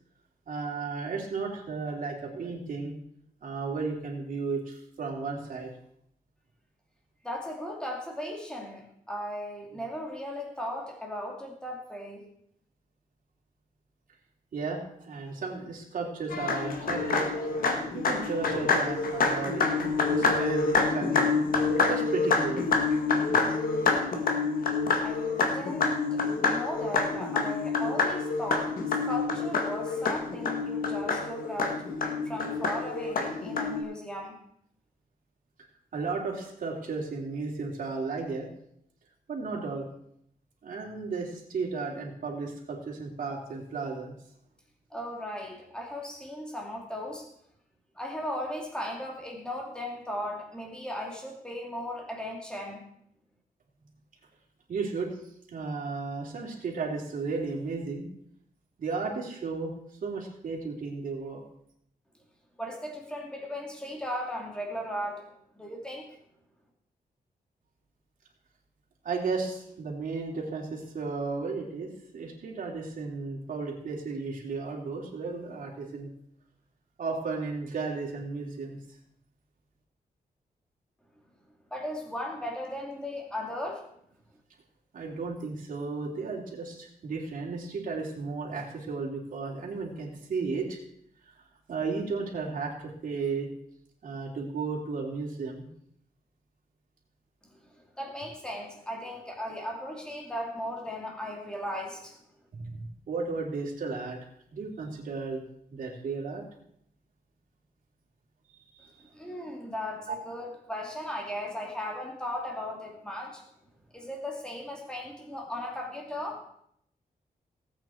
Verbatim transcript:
Uh, it's not uh, like a painting uh, where you can view it from one side. That's a good observation. I never really thought about it that way. Yeah, and some sculptures are entirely structured that uh, reinforce reality effect. It's pretty cool. I didn't know that. I always thought sculpture was something you just look at from far away in a museum. A lot of sculptures in museums are like that, but not all. And there's street art and public sculptures in parks and plazas. Oh, right. I have seen some of those. I have always kind of ignored them, thought maybe I should pay more attention. You should. Uh, some street art is really amazing. The artists show so much creativity in their work. What is the difference between street art and regular art, do you think? I guess the main difference is uh, where it is. Street art is in public places, usually outdoors. Regular art is in, often in galleries and museums. But is one better than the other? I don't think so. They are just different. Street art is more accessible because anyone can see it. Uh, you don't have, have to pay uh, to go to a museum. That makes sense. I think I appreciate that more than I realized. What about digital art? Do you consider that real art? Hmm, that's a good question. I guess I haven't thought about it much. Is it the same as painting on a computer?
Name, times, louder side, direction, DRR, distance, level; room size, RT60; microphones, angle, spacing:
voice 1, 0.5-2.9 3.4-5.7 9.7-9.8 14.5-17.3 17.9-21.4 21.9-22.6 35.9-38.5 39.3-39.9 40.6-44.2 54.7-55.1 55.5-58.0 58.8-59.7 60.0-61.4 69.0-76.1 77.0-78.8 84.9-90.8 91.7-93.5 94.0-95.6 102.5-104.2 104.5-105.4 105.7-106.4 108.8-108.9 110.1-110.2, right 4 dB, 60° right, -3 dB, 3.4 m, -34 dB
voice 2, 7.2-12.2 25.0-26.2 26.5-31.8 32.2-34.4 44.9-47.3 48.0-52.8 62.6-65.3 65.6-66.2 81.7-83.8 98.0-102.2 109.1-113.4 113.9-116.5, equal, 5° left, 1 dB, 2.5 m, -37 dB
sound 1, 16.3-33.8, left 4 dB, 70° left, 1.9 m, -27 dB
18.0 x 8.6 x 4.5 m, 0.71 s
wide cardioid pair, 175°, 15 cm